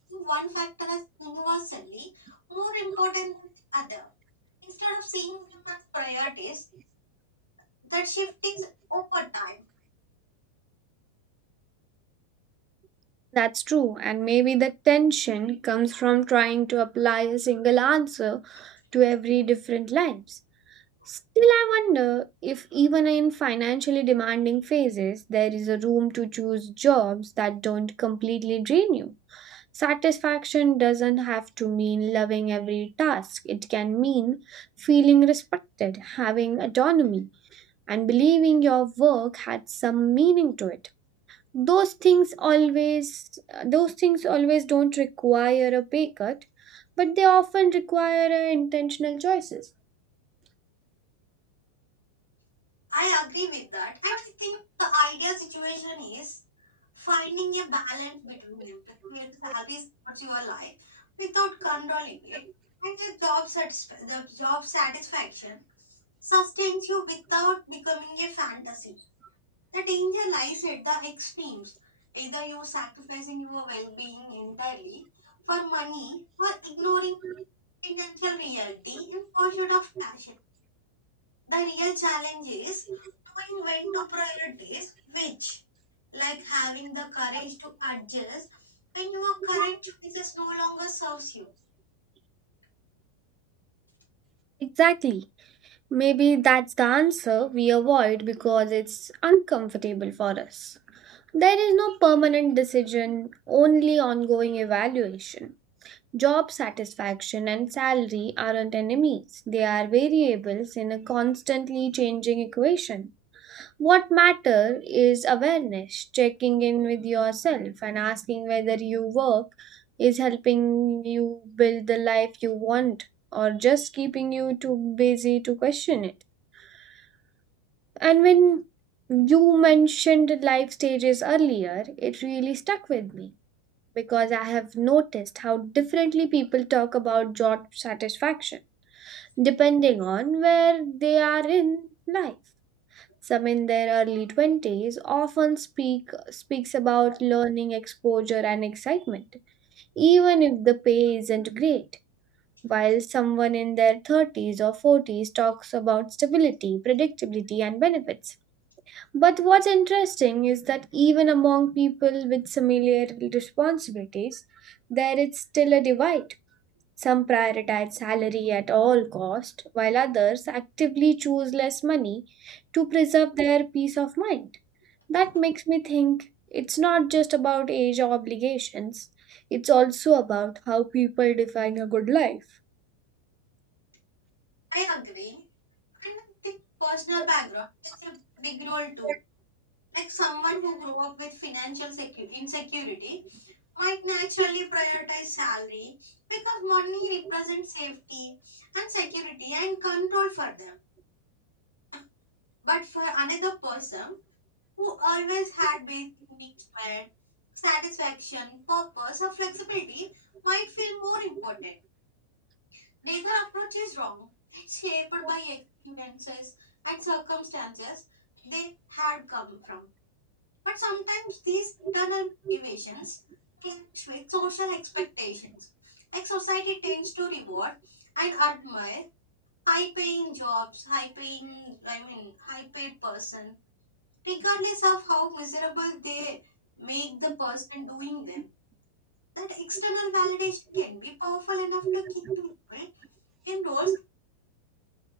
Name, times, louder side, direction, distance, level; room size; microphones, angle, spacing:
voice 1, 0.1-4.1 4.7-6.6 7.9-9.6 52.9-56.3 57.0-58.8 59.1-62.4 62.8-65.6 66.2-68.9 69.7-71.7 72.1-75.0 75.5-77.1 77.8-80.3 81.5-83.1 83.3-85.6 86.1-88.4 88.9-91.5 184.7-185.4 186.0-189.1 189.9-193.4 193.8-200.8 201.9-202.0 202.6-204.1 204.8-206.0 206.7-207.0 207.6-210.1 210.4-211.7 212.7-214.2 214.5-215.6 215.8-216.5 216.8-218.0 218.4-219.9 220.6-223.2 223.6-225.5 225.8-227.7 228.2-229.0 229.7-233.5 234.2-236.4 236.8-238.5 239.4-242.9 243.4-244.0, equal, 90° left, 2.4 m, -30 dB
voice 2, 13.3-20.4 21.1-35.4 35.8-37.3 37.9-40.8 41.5-43.2 43.5-46.4 47.0-49.7 77.2-77.3 82.9-83.0 83.8-84.0 89.5-89.7 94.6-95.2 95.9-100.7 101.1-105.5 105.8-113.1 113.5-119.7 120.0-123.0 123.3-126.1 128.0-128.6 129.1-133.3 134.0-138.6 139.0-142.4 143.3-149.2 150.0-151.8 152.6-158.2 158.9-164.4 164.9-166.3 167.0-174.5 175.1-179.0 179.5-182.4 187.2-187.3 189.0-189.2 222.5-222.6 225.0-225.1 226.9-227.0 240.7-240.8 241.8-242.0 242.3-242.4 243.8-244.0, right 10 dB, 30° right, 0.4 m, -23 dB
5.3 x 5.2 x 3.5 m
figure-of-eight pair, 90°, 0 cm